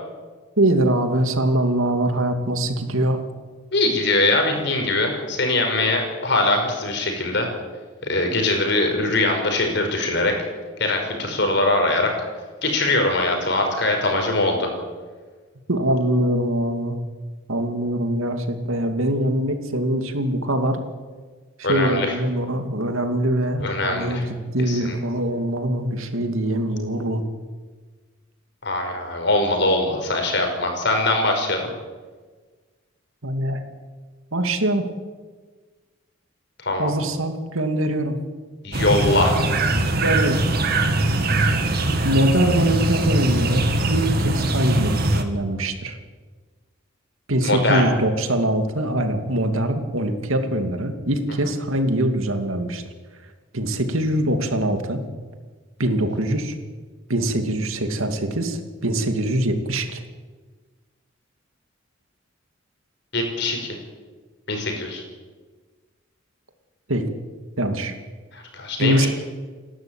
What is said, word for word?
İyidir abi. Senden ne var? Hayat nasıl gidiyor? İyi gidiyor ya bildiğin gibi. Seni yenmeye hala hırslı bir şekilde e, geceleri rüyamda şeyleri düşünerek genel kültür soruları arayarak geçiriyorum hayatımı. Artık hayat amacım oldu. Anlıyorum abi. Anlıyorum gerçekten ya. Beni yenmek senin için bu kadar şey Önemli. olmalı, önemli ve Önemli. hani ciddi bir Kesin. konu olmalı bir şey diyemiyorum. Aynen. Olmadı olmadı sen şey yapma. Senden başlayalım. Hani başlayalım. Tamam. Hazırsan gönderiyorum. Yolla. Gönder. Modern oyunlar oyununda ilk kez hangi oyun düzenlenmiştir? Modern. bin sekiz yüz doksan altı aynen modern olimpiyat oyunları ilk kez hangi yıl düzenlenmiştir? bin sekiz yüz doksan altı, bin dokuz yüz, bin sekiz yüz seksen sekiz, bin sekiz yüz yetmiş iki. yetmiş iki. bin sekiz yüz. Değil. Yanlış. Arkadaş neymiş?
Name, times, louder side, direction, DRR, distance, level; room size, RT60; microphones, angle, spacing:
voice 1, 0.6-3.2 15.7-17.0 17.5-20.8 21.6-24.2 24.5-27.2 33.2-33.6 34.3-34.9 36.8-38.2 40.0-40.4 42.0-46.0 47.3-52.8 53.5-55.0 55.8-56.6 57.1-60.0 66.9-67.1 67.6-67.9 68.8-69.1, right 1 dB, 85° right, 6 dB, 2.6 m, -23 dB
voice 2, 3.7-7.5 8.0-10.3 10.8-12.1 12.6-14.7 21.6-22.2 23.6-24.3 24.7-25.0 28.6-31.7 36.6-36.9 38.6-39.4 47.4-47.9 63.1-63.8 64.5-65.0 68.3-69.1, left 2 dB, 55° left, 3 dB, 5.5 m, -22 dB
sound 1, 38.7-45.2, right 2 dB, 50° right, 2.2 m, -21 dB
30.0 x 12.5 x 9.0 m, 1.4 s
head